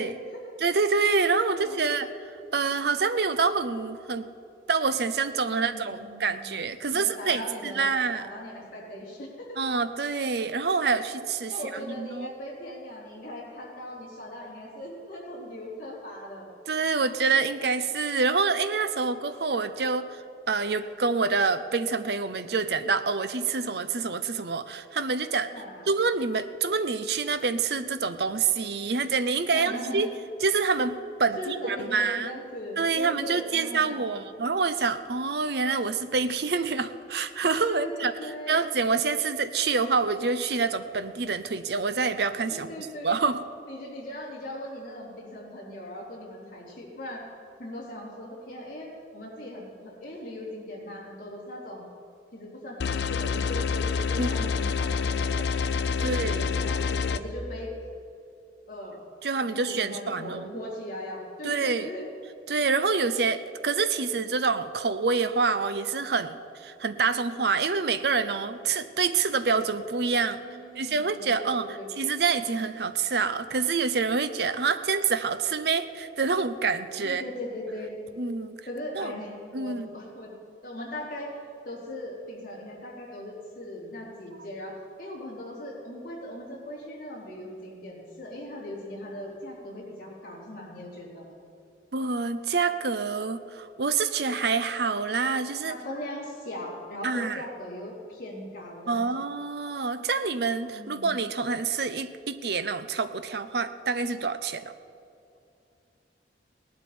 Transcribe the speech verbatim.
对对对，然后我就觉得，呃，好像没有到很很到我想象中的那种感觉，可是是可以吃啦。达到你 expectation。哦，对，然后我还有去吃虾我觉得你应该米哦。被骗了，你应该看到你刷到应该是那种游客发的。对，我觉得应该是。然后因为那时候过后，我就呃有跟我的槟城朋友，我们就讲到哦，我去吃什么吃什么吃什么，他们就讲，如果你们，怎么你去那边吃这种东西？他讲你应该要去，就是他们本地人嘛。吃本地这样子。对，他们就介绍我，然后我就想，哦，原来我是被骗了。然后我就讲，不要紧，我下次再去的话，我就去那种本地人推荐，我再也不要看小红书对对对，了。你就你就要你就要问你那种槟城朋友，然后跟你们才去，不然很多小红书都是骗的。因为我们自己很很，因为旅游景点嘛，很多都是那种其实不是很正确的，就就就在网上发的，对，然后可是就被呃就他们就宣传传哦。火起来呀。对对对对。对对，然后有些，可是其实这种口味的话哦，也是很很大众化，因为每个人哦吃对吃的标准不一样，有些人会觉得哦，其实这样已经很好吃啊，可是有些人会觉得啊，这样子好吃咩的那种感觉。对对对对。嗯，可是 那 OK，我我嗯我我们大概都是平常应该大概都是吃那几间，然后因为我们很多都是我们不会我们真不会去那种旅游景点吃，因为它旅游景点它的价格会比较高，是吗？你有觉得？我价格我是觉得还好啦，就是它分量小，然后过后价啊。格又偏高这样子。哦，这样你们，如果你嗯。通常吃一一碟那种炒粿条的话，大概是多少钱哦？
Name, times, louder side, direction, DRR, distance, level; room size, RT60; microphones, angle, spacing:
voice 1, 0.0-0.5 1.6-1.9 5.5-6.6 6.9-9.6 11.5-16.5 25.5-25.9 29.5-30.1 31.4-34.2 37.7-38.6 42.5-43.2 43.7-47.3 47.6-51.9 52.3-55.6 56.0-57.7 58.7-59.0 59.5-62.1 70.4-71.9 77.0-78.0 78.7-80.3 80.6-81.3 81.6-91.3 95.7-99.2 100.7-101.2, left 1 dB, 50° left, -5 dB, 3.7 m, -39 dB
voice 2, 0.6-2.1 2.5-4.3 4.7-8.3 9.6-11.5 11.9-12.3 16.7-20.2 20.5-25.5 25.9-30.1 30.4-32.3 32.8-43.4 54.2-54.7 56.0-56.4 59.2-60.5 61.4-61.9 62.5-70.4 70.7-71.7 72.0-77.2 78.2-78.6 79.0-79.1 79.5-79.9 91.9-95.7 97.0-97.4 98.9-104.7, right 4 dB, 65° right, 11 dB, 0.7 m, -27 dB
sound 1, 52.8-57.2, left 5 dB, 70° left, 0.5 m, -27 dB
18.5 x 11.5 x 4.4 m, 2.7 s
head